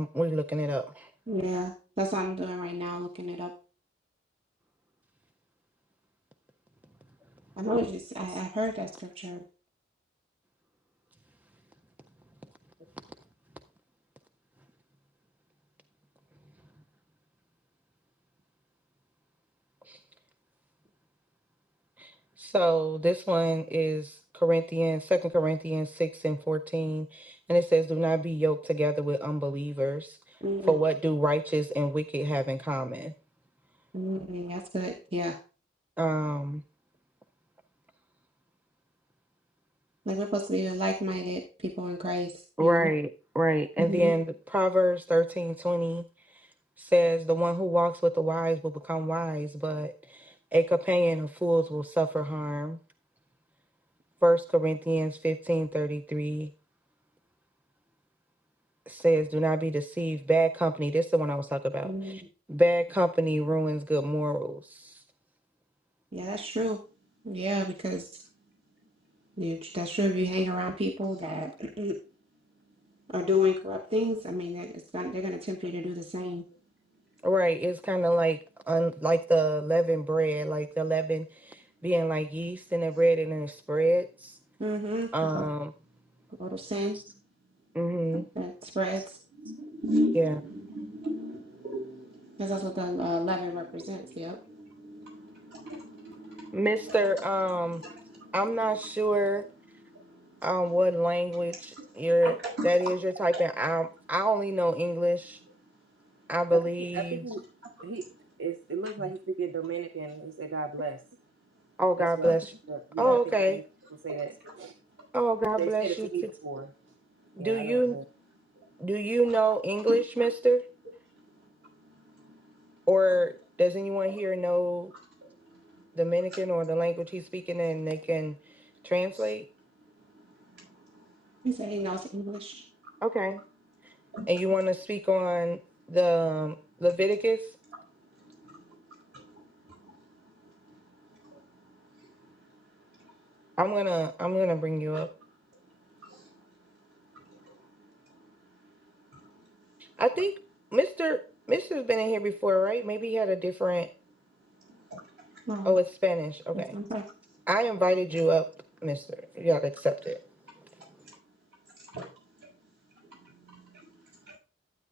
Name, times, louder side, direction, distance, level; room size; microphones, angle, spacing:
voice 1, 0.0-1.1 19.9-20.0 22.0-22.1 22.4-30.2 30.7-33.1 36.0-36.6 42.6-43.1 43.3-46.1 46.8-52.8 54.2-56.5 58.9-62.2 62.5-65.0 77.2-78.4 78.7-84.4 85.1-85.7 87.7-88.2 90.2-90.3 96.5-97.8 98.3-99.4 100.4-101.5 102.0-102.3 102.6-102.8 103.2-105.4 106.3-107.2 111.8-112.4 113.0-113.6 115.1-116.1 117.4-118.0 118.8-120.6 122.9-123.3 123.6-124.9 126.0-128.4 128.8-129.4 133.0-133.4 134.3-135.6 135.9-136.6 136.8-137.5 143.6-145.1 150.0-150.3 150.7-151.2 151.5-153.9 155.6-156.7 157.5-158.4 158.8-160.2, right 1 dB, 10° right, 0.4 m, -27 dB
voice 2, 1.3-3.5 7.6-9.4 30.4-30.8 33.9-35.4 40.0-42.9 43.9-44.1 61.8-62.2 66.1-66.8 67.2-68.1 69.4-72.0 73.1-76.4 84.6-85.4 86.4-87.0 88.4-89.2 92.4-94.4 113.0-113.2 131.4-132.6 155.5-155.7 156.5-157.0, equal, 30° right, 1.0 m, -31 dB
voice 3, 68.5-69.4 72.4-73.2 76.8-77.3 81.7-81.8 82.9-83.0 86.1-86.7 87.4-88.4 89.3-100.9 101.3-104.2 104.8-106.7 107.3-108.4 110.3-110.5 111.4-111.8 112.2-112.3 114.0-115.2 116.7-117.9 118.3-119.4 119.8-120.3 121.1-123.3 124.0-133.4 133.7-134.4 135.6-136.0 136.7-136.8 137.9-143.6 144.4-144.5 144.9-150.2 154.2-155.7 156.6-156.9 159.0-159.5 160.4-164.4, equal, 60° right, 6.2 m, -43 dB
voice 4, 106.9-107.4 107.8-108.0 108.4-111.0 112.0-112.3 112.7-113.6 114.0-114.3 114.6-114.7 115.6-116.7 117.4-118.0, right 5 dB, 80° right, 0.6 m, -34 dB
12.0 x 9.2 x 2.4 m
head